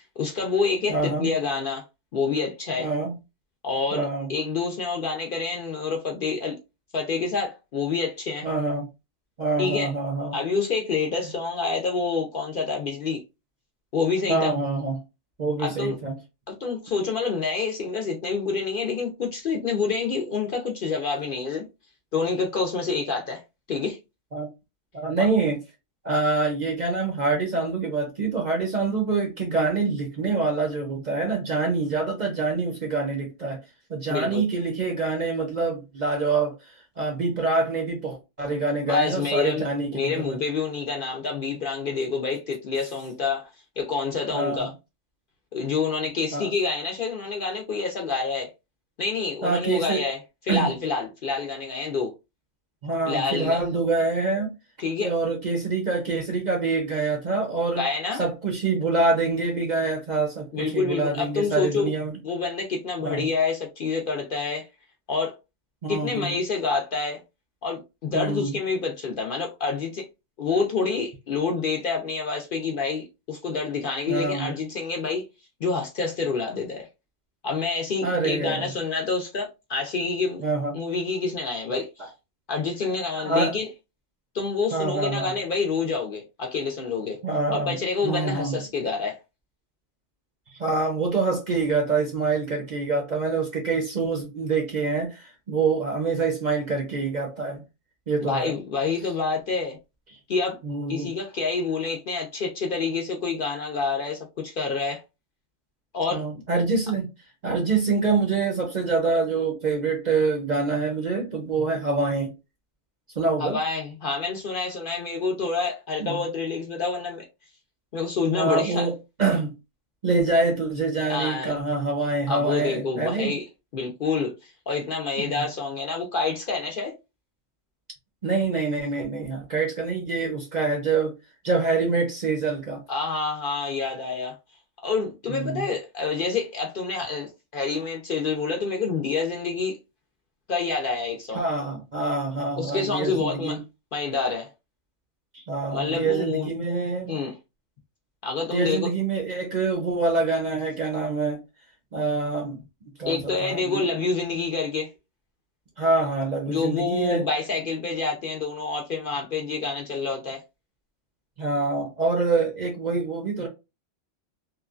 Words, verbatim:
उसका वो एक है हाँ हाँ तितलिया गाना, वो भी अच्छा है। हाँ और हाँ एक दो उसने और गाने करे हैं नूर फतेह अल- फतेह के साथ, वो भी अच्छे हैं। हाँ हाँ हाँ ठीक है। हाँ हाँ हाँ अभी उसका एक लेटेस्ट सॉन्ग आया था, वो कौन सा था, बिजली, वो भी सही हाँ था। हाँ हाँ, वो भी अब तुम सही था। अब तुम सोचो, मतलब नए सिंगर्स इतने भी बुरे नहीं है, लेकिन कुछ तो इतने बुरे हैं कि उनका कुछ जवाब ही नहीं है। टोनी कक्का उसमें से एक आता है। ठीक है। हाँ हाँ, और नहीं आ, ये क्या नाम, हार्डी सांधू की बात की तो हार्डी सांधू को के गाने लिखने वाला जो होता है ना, जानी, ज्यादातर जानी उसके गाने लिखता है। और जानी बिल्कुल। के लिखे गाने मतलब लाजवाब। आ, बी प्राक ने भी बहुत सारे गाने गाए हैं बस और मेरे सारे जानी के मेरे लिखे मुंह हुए। पे भी उन्हीं का नाम था, बी प्राक के। देखो भाई, तितलिया सॉन्ग था, या कौन सा था उनका, हाँ जो उन्होंने केसरी के हाँ गाए ना, शायद उन्होंने गाने कोई ऐसा गाया है। नहीं नहीं, हाँ उन्होंने वो कैसे। गाया है, फिलहाल फिलहाल फिलहाल गाने गाए हैं दो। हाँ फिलहाल गा, फिलहाल दो गाए हैं। ठीक कि है, और केसरी का केसरी का भी एक गाया था, और गाया ना। सब कुछ ही भुला देंगे भी गाया था, सब कुछ ही बिल्कुल बिल्कुल। भुला अब देंगे तुम सारी सोचो, दुनिया में। वो बंदा कितना हाँ बढ़िया है, सब चीजें करता है, और हम्म कितने हम्म मजे से गाता है, और दर्द उसके हम्म में भी पता चलता है। मतलब अरिजीत सिंह, वो थोड़ी लोड देता है अपनी आवाज पे कि भाई उसको दर्द दिखाने की, लेकिन हाँ अरिजीत सिंह है भाई, जो हंसते हंसते रुला देता है। अब मैं ऐसी अरे एक गाना सुनना था उसका, आशिकी की हाँ हाँ मूवी की, किसने गाया है भाई, अरिजीत सिंह ने गाया, हाँ लेकिन तुम वो हाँ हाँ सुनोगे ना हाँ गाने भाई, रो जाओगे अकेले सुन लोगे, हाँ और पता चलेगा वो हम्म बंदा हंस हम्म हंस के गा रहा है। हाँ, वो तो हंस के ही गाता, स्माइल करके ही गाता, मैंने उसके कई शोज देखे हैं। वो हमेशा स्माइल करके ही गाता है। ये तो है। भाई वही तो बात है, कि अब किसी हम्म का क्या ही बोले, इतने अच्छे अच्छे तरीके से कोई गाना गा रहा है, सब कुछ कर रहा है। और हाँ, अरिजीत सिंह अरिजीत सिंह का मुझे सबसे ज्यादा जो फेवरेट गाना है मुझे, तो वो है हवाएं। सुना होगा। हवाएं, हाँ मैंने सुना है सुना है, मेरे को थोड़ा हल्का बहुत रिलीज बताओ, वरना मैं- मेरे को सोचना हाँ पड़ेगा। वो ले जाए तुझे जाने हाँ, कहाँ हवाएं अब वो हवाएं, देखो है नहीं। भाई, बिल्कुल। और इतना मजेदार सॉन्ग है ना, वो काइट्स का है ना शायद। नहीं नहीं नहीं नहीं नहीं, हाँ काइट्स का नहीं, ये उसका है जब जब हैरी मेट सेजल का। हाँ हाँ हाँ, याद आया। और तुम्हें पता हम्म, है, अ, जैसे अब तुमने अ, हैरी में सेजल बोला, तो मेरे को डियर जिंदगी का याद आया एक सॉन्ग। हाँ हाँ हाँ उसके हाँ सॉन्ग डियर भी बहुत जिंदगी। म- मजेदार है। हाँ मतलब डियर वो मू- जिंदगी में। हम्म अगर तुम डियर देखो, जिंदगी में एक वो वाला गाना है, क्या नाम है, आ, कौन एक सा तो है था देखो ये। लव यू जिंदगी करके, हाँ हाँ लव यू जो वो जिंदगी है। बाईसाइकिल पे जाते हैं दोनों, और फिर वहां पे ये गाना चल रहा होता है। हाँ और एक वही वो भी तो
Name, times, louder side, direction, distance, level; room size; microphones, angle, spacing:
voice 1, 0.2-1.8 2.1-2.9 3.6-4.0 4.3-6.6 6.9-8.5 9.6-9.9 10.3-13.2 13.9-14.5 15.6-16.0 16.5-21.7 22.1-23.4 23.7-24.0 25.2-25.3 34.1-34.4 38.8-39.7 39.9-43.5 43.8-44.7 45.5-48.5 49.0-50.2 50.5-52.1 53.1-53.6 54.8-55.1 57.7-58.2 60.5-61.9 62.2-64.7 65.1-65.3 65.9-67.2 67.6-70.0 70.4-75.2 75.6-76.9 77.4-80.4 80.7-82.1 82.5-83.7 84.3-87.2 87.5-89.2 98.2-99.8 100.3-100.6 100.9-105.0 105.9-106.2 113.4-117.2 117.9-118.9 121.1-121.5 122.3-123.4 123.7-126.9 132.9-134.3 134.8-139.8 140.5-141.4 142.6-143.6 143.9-144.5 145.7-146.5 147.1-147.3 148.2-148.9 153.0-154.9 156.5-160.4, left 4 dB, 55° left, 0.6 m, -27 dB
voice 2, 0.9-1.3 2.8-3.1 3.9-4.3 8.4-8.9 9.4-10.4 14.3-15.0 15.4-16.2 24.3-24.5 24.9-25.6 26.0-33.6 33.9-40.4 44.3-44.7 46.3-46.5 49.4-50.0 50.5-50.7 52.8-54.5 55.0-57.8 58.2-62.2 63.0-63.3 65.8-66.3 68.1-68.6 74.1-74.5 78.0-78.7 80.4-80.7 82.0-82.1 83.1-83.6 84.7-85.3 87.2-87.8 88.0-88.6 90.5-97.6 98.1-98.5 100.6-101.1 106.1-107.1 107.4-112.3 113.2-113.6 116.0-116.2 118.3-118.9 119.2-119.5 120.0-123.3 125.2-125.4 128.2-131.1 131.4-132.8 135.3-135.7 141.3-143.6 145.3-147.2 148.5-151.4 151.9-152.6 153.0-154.1 155.8-157.2 161.4-163.5, right 3 dB, 50° right, 0.6 m, -25 dB
3.0 x 2.2 x 2.3 m
omnidirectional pair, 1.2 m